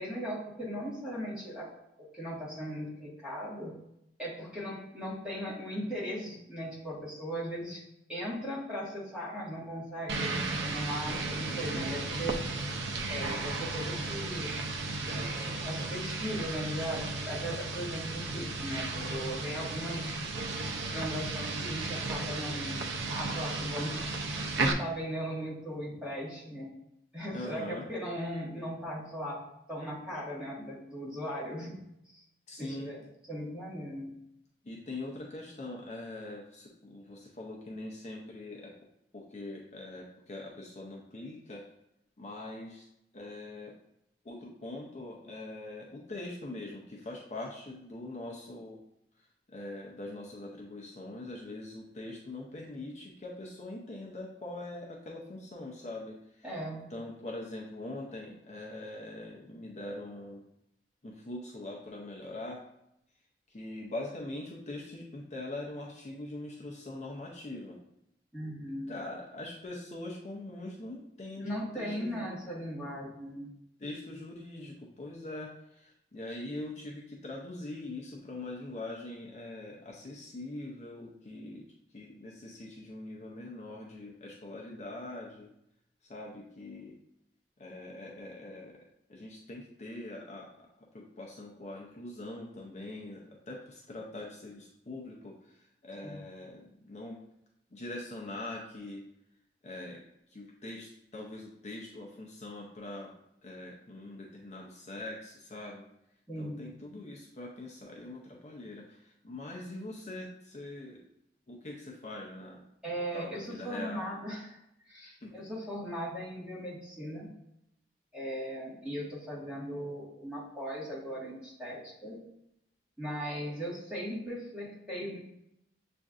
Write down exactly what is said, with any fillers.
bem legal, porque não necessariamente a- o que não está sendo muito clicado é porque não, não tem o interesse, né? Tipo, a pessoa às vezes entra para acessar, mas não consegue, ou porque não acha, não sei, né? Deve ser, é, deve ter todo esse, essa pesquisa, né? Já, até, por exemplo, no Twitter, né? Eu tenho algumas transações que acabam não, ah, sei lá, que vão não tá vendendo muito empréstimo. Será que é Aham. porque não, não tá, sei lá, tão na cara, né, da- do usuário? Isso Sim. é, isso é muito maneiro. E tem outra questão, é, você, você falou que nem sempre é po- porque, é porque a pessoa não clica, mas é, outro ponto é o texto mesmo, que faz parte do nosso, é, das nossas atribuições. Às vezes o texto não permite que a pessoa entenda qual é aquela função, sabe? É, Então, por exemplo, ontem é, me deram um fluxo lá para melhorar que basicamente o texto em tela era um artigo de uma instrução normativa. uhum. Cara, as pessoas comuns não entendem Não tem, texto, ju- né, essa linguagem. texto jurídico, pois é. E aí eu tive que traduzir isso para uma linguagem é, acessível, que, que necessite de um nível menor de escolaridade, sabe? Que é, é, é, a gente tem que ter a, a- a preocupação com a inclusão também, até por se tratar de serviço público, Sim. é, não direcionar que, é, que o texto, talvez o texto, a função é para um determinado sexo, sabe? Então Sim. tem tudo isso para pensar e é uma trabalheira. Mas e você, você, o que que você faz na, na tal É, eu da sou vida real? formada, eu sou formada em biomedicina, é, e eu estou fazendo uma pós agora em estética, mas eu sempre flertei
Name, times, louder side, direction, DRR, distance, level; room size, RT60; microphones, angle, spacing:
voice 1, 0.0-1.7 2.0-3.7 4.2-7.8 8.1-10.3 10.6-12.4 13.1-14.6 15.6-20.2 20.9-22.8 23.1-26.7 27.1-29.4 29.7-31.8 32.1-32.2 32.5-33.0 33.3-34.1 56.4-56.8 68.3-68.9 71.4-73.5 96.0-96.2 106.3-106.7 112.8-114.6 114.9-117.3 118.1-122.2 123.0-125.2, equal, 5° right, -8 dB, 1.5 m, -38 dB
sound 1, 10.1-24.7, right 3 dB, 90° right, 0.5 m, -34 dB
voice 2, 27.3-27.9 28.4-28.5 32.5-32.9 34.6-38.7 39.1-41.6 42.2-42.9 43.1-43.7 44.2-48.8 49.2-60.4 61.0-62.6 63.5-67.8 68.6-72.3 73.8-85.5 86.0-87.0 87.6-90.7 90.9-97.2 97.7-99.0 99.6-103.1 103.4-105.8 106.4-111.0 111.5-112.6 113.1-114.1 115.2-115.3, left 2 dB, 40° left, -2 dB, 0.5 m, -43 dB
7.3 x 2.5 x 2.4 m, 0.80 s
head